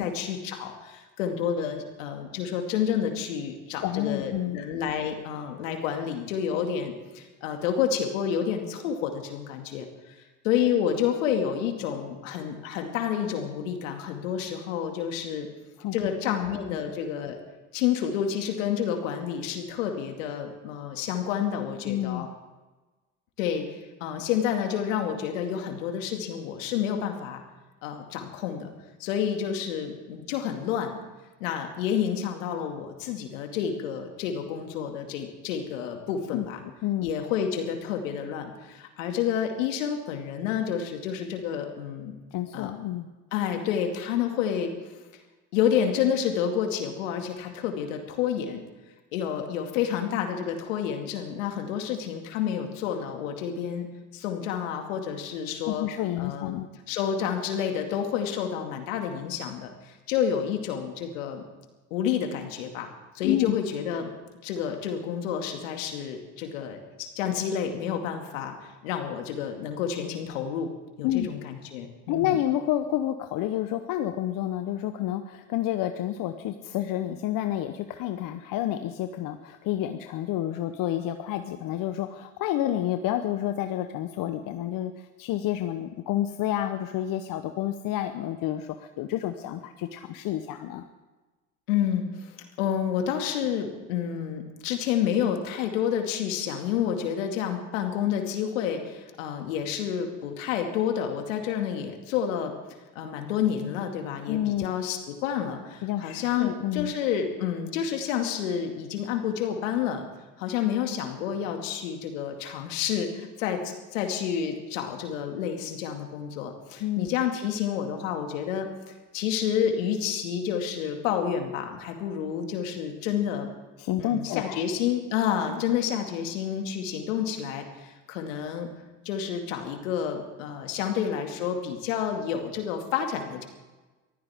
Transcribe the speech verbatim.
再去找更多的呃，就是说真正的去找这个人来呃来管理，就有点呃得过且过，有点凑合的这种感觉。所以我就会有一种很很大的一种无力感，很多时候就是这个账面的这个清楚度，其实跟这个管理是特别的呃相关的，我觉得哦。对，呃，现在呢，就让我觉得有很多的事情我是没有办法呃掌控的，所以就是嗯就很乱，那也影响到了我自己的这个这个工作的这这个部分吧，嗯也会觉得特别的乱。而这个医生本人呢，就是就是这个嗯诊所，呃，嗯哎，对他呢会有点真的是得过且过，而且他特别的拖延。有有非常大的这个拖延症，那很多事情他没有做呢，我这边送账啊，或者是说都会受影呃响。收账之类的，都会受到蛮大的影响的，就有一种这个无力的感觉吧，所以就会嗯觉得这个这个工作实在是这个这样鸡肋，没有办法让我这个能够全情投入，有这种嗯。感觉，哎，那你嗯。们会会不会考虑就是说换个工作呢？就是说可能跟这个诊所去辞职，你现在呢也去看一看，还有哪一些可能可以远程，就是说做一些会计，可能就是说换一个领域，不要就是说在这个诊所里边呢，就是去一些什么公司呀，或者说一些小的公司呀，有没有就是说有这种想法去尝试一下呢？嗯，嗯，我倒是，嗯，之前没有太多的去想，因为我觉得这样办公的机会，呃，也是不太多的。我在这儿呢也做了，呃，蛮多年了，对吧？也比嗯，较习惯了，比较好适应，像就嗯是，嗯，就是像是已经按部就班了，好像没有想过要去这个尝试再再去找这个类似这样的工作。你这嗯样提醒我的话，我觉得其实与其就是抱怨吧，还不如就是真的，行动嗯，起来。下决心啊，真的下决心去行动起来，可能就是找一个呃相对来说比较有这个发展的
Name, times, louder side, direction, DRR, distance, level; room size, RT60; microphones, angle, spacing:
voice 1, 0.0-15.5 15.9-17.4 17.7-22.3 23.4-27.4 27.8-28.7 29.0-30.9 31.4-36.6 37.0-42.2 42.5-42.7 43.3-44.7 45.5-48.6 49.1-55.9 56.2-56.6 56.9-61.4 61.9-64.1 64.4-70.7 71.0-72.4 91.7-102.5 103.0-110.1 110.4-118.7 119.1-123.5 124.0-128.7 129.1-133.5, left 8 dB, 80° left, 4 dB, 2.3 m, -29 dB
voice 2, 3.8-4.6 15.8-15.9 16.2-16.3 16.7-16.8 21.9-22.3 36.3-36.5 36.8-37.1 42.3-43.1 55.7-56.7 63.2-63.5 71.0-71.3 72.1-90.8 104.3-104.7 105.8-106.9 116.8-117.1 123.8-124.6, left 12 dB, 60° left, 8 dB, 1.0 m, -29 dB
23.5 x 15.5 x 3.6 m, 1.2 s
hypercardioid pair, 70°, 38 cm